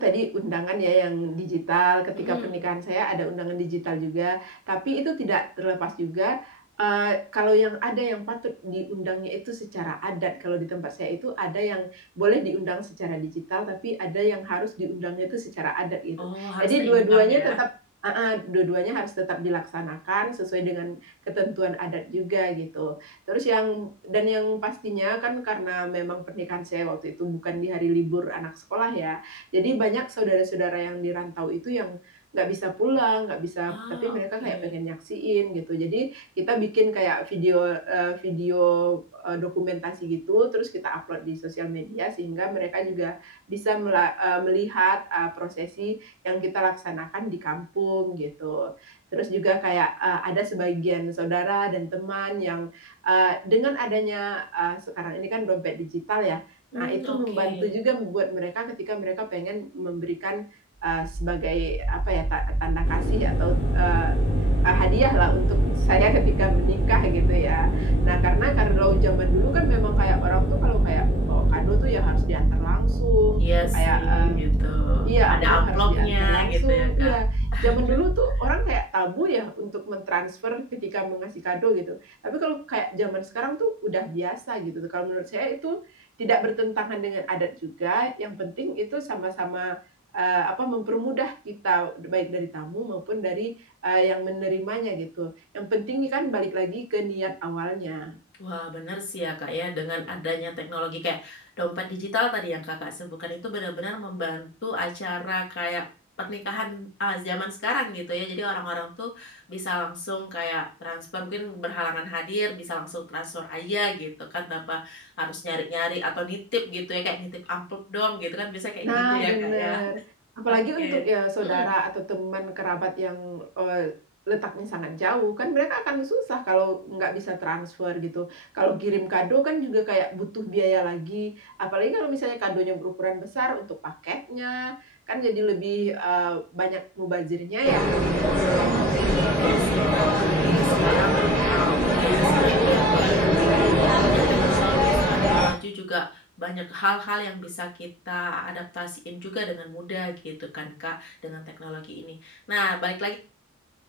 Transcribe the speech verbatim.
Tadi undangan ya yang digital, ketika Mhm. pernikahan saya ada undangan digital juga, tapi itu tidak terlepas juga, eee, kalau yang ada yang patut diundangnya itu secara adat, kalau di tempat saya itu ada yang boleh diundang secara digital, tapi ada yang harus diundangnya itu secara adat gitu. Oh, harus Jadi seimbang dua-duanya ya? tetap heeh, dua-duanya harus tetap dilaksanakan sesuai dengan ketentuan adat juga gitu. Terus yang dan yang pastinya kan karena memang pernikahan saya waktu itu bukan di hari libur anak sekolah ya, jadi banyak saudara-saudara yang di rantau itu yang nggak bisa pulang, nggak bisa tapi Ah, mereka kayak oke. pengen nyaksiin gitu. Jadi kita bikin kayak video, eee, video, eee, dokumentasi gitu, terus kita upload di sosial media sehingga mereka juga bisa mela eee, melihat, eee, prosesi yang kita laksanakan di kampung gitu. Terus juga kayak, eee, ada sebagian saudara dan teman yang, eee, dengan adanya, eee, sekarang ini kan dompet digital ya, nah Mmm, itu oke. membantu juga buat mereka ketika mereka pengen memberikan, eee, sebagai apa ya, ta tanda kasih atau, eee eee, hadiahlah untuk saya ketika menikah gitu ya. Nah karena kalau zaman dulu kan memang kayak orang tuh kalau kayak bawa kado tuh ya harus diantar langsung, Iya kayak, sih, eee gitu. iya, Ada amplop harus amplopnya diantar gitu ya, langsung Kak? iya. Zaman dulu tuh orang kayak tabu ya untuk mentransfer ketika mengasih kado gitu. Tapi kalau kayak zaman sekarang tuh udah biasa gitu. Kalau menurut saya itu tidak bertentangan dengan adat juga, yang penting itu sama-sama, eee, apa, mempermudah kita baik dari tamu maupun dari, eee, yang menerimanya gitu. Yang penting kan balik lagi ke niat awalnya. Wah, benar sih ya, Kak, ya, dengan adanya teknologi kayak dompet digital tadi yang Kakak sebutkan itu benar-benar membantu acara kayak pernikahan, eee, zaman sekarang gitu ya. Jadi orang-orang tuh bisa langsung kayak transfer mungkin berhalangan hadir, bisa langsung transfer aja gitu kan tanpa harus nyari-nyari atau nitip gitu ya, kayak nitip amplop dong gitu kan, biasanya kayak gitu Nah ya, Kak, ya. bener, apalagi Oke, untuk ya mhm. saudara atau teman kerabat yang, eee, letaknya sangat jauh, kan mereka akan susah kalau nggak bisa transfer gitu. Kalau kirim kado kan juga kayak butuh biaya lagi, apalagi kalau misalnya kadonya berukuran besar untuk paketnya, kan jadi lebih, eee, banyak mubazirnya ya gitu. Iya sih, Kak, apalagi sekarang, eee, ya selain dompet, kemudian adanya teknologi semakin maju juga banyak hal-hal yang bisa kita adaptasiin juga dengan mudah gitu kan, Kak, dengan teknologi ini. Nah, balik lagi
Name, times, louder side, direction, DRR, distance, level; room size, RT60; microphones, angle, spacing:
voice 1, 0.0-17.7 18.0-32.0 32.3-33.8 34.0-48.7 49.1-56.4 56.7-60.4 60.8-64.2 64.6-73.4 73.7-74.4 75.0-77.3 77.6-82.0 82.2-85.8 86.2-89.8 90.1-93.6 93.8-98.2 118.8-120.0 120.4-124.0 124.3-134.8 135.1-139.4, right 3 dB, 75° right, 6 dB, 0.8 m, -26 dB
voice 2, 2.1-2.7 16.2-17.6 33.7-34.7 56.7-57.7 73.4-77.2 77.5-78.0 98.4-105.8 106.2-119.8 120.5-121.0 121.4-121.7 139.3-153.1, left 1 dB, 60° left, 0 dB, 1.4 m, -31 dB
sound 1, 60.9-78.8, right 1 dB, 20° right, 0.4 m, -23 dB
sound 2, 62.8-72.3, left 2 dB, 25° left, 2.0 m, -30 dB
sound 3, 137.6-145.5, equal, 5° left, 2.0 m, -21 dB
3.7 x 3.2 x 3.6 m, 0.31 s
head